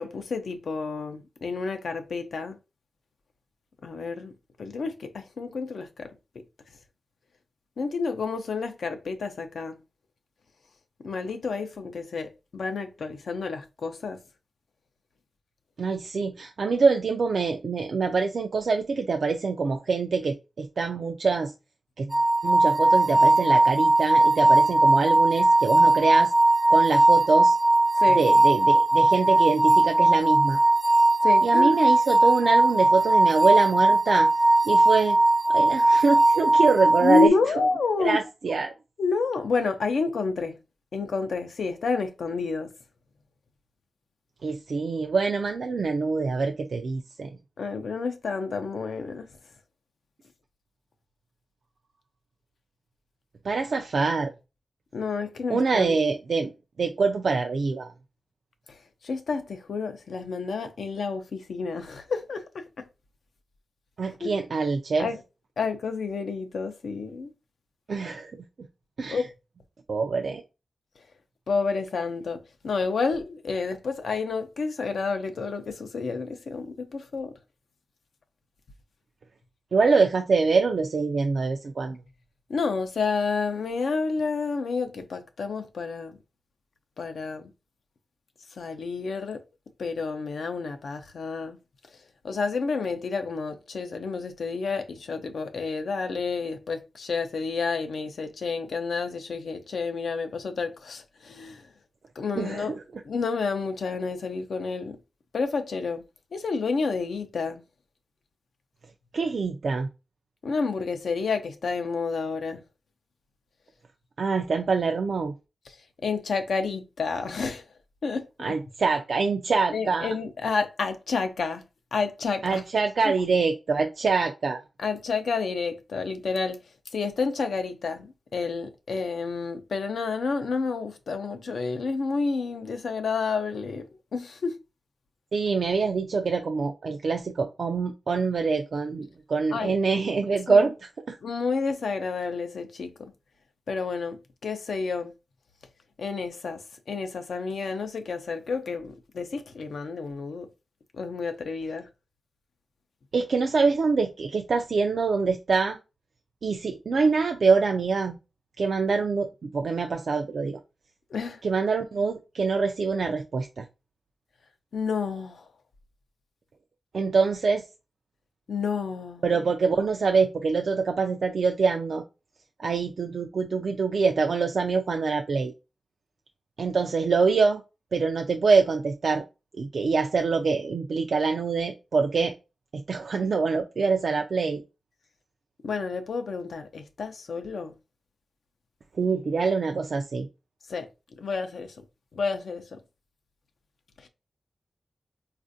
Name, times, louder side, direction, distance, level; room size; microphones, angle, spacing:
voice 1, 0.0-2.6 3.8-4.3 4.6-6.1 7.8-9.8 11.0-14.2 28.0-28.2 31.2-31.8 37.0-38.2 39.0-40.6 40.9-42.7 47.6-49.3 54.9-56.0 59.0-62.8 64.2-64.3 65.0-65.2 65.6-67.3 69.1-69.3 71.5-77.3 82.5-86.2 87.0-87.5 88.5-89.4 89.8-91.6 92.2-101.7 102.2-102.7 103.0-105.0 105.3-106.0 106.3-107.6 110.4-112.6 116.0-117.7 118.0-118.3 119.7-121.6 121.9-122.6 123.0-123.1 124.8-126.6 126.9-134.6 139.5-139.8 140.5-140.7 141.2-142.9 143.7-145.1 146.0-150.5 150.9-151.9 161.1-161.4 164.7-165.5 168.5-169.2 185.6-187.7 190.7-190.9 191.2-191.7 192.1-192.8 194.0-194.1, left 4 dB, 90° left, 0.5 m, -29 dB
voice 2, 15.8-21.5 22.0-22.1 22.4-26.3 26.7-27.6 28.1-30.6 31.4-34.3 34.7-35.2 35.5-37.3 38.0-38.7 44.4-47.3 53.4-54.3 55.5-56.5 56.8-57.9 64.0-65.1 67.9-68.3 69.0-69.2 69.9-70.4 79.7-82.0 102.4-102.8 109.1-109.9 114.2-115.3 118.4-120.1 122.4-124.6 135.3-140.7 141.1-141.2 153.1-155.8 156.4-158.2 158.6-160.6 161.4-163.7 166.9-167.7 169.2-172.0 172.6-175.5 176.6-177.6 177.9-179.2 179.5-182.3 182.7-184.6 189.0-190.3, right 4 dB, 70° right, 0.3 m, -25 dB
sound 1, 22.1-37.3, right 2 dB, 5° right, 0.5 m, -19 dB
4.1 x 2.4 x 2.6 m
wide cardioid pair, 90°, 0 cm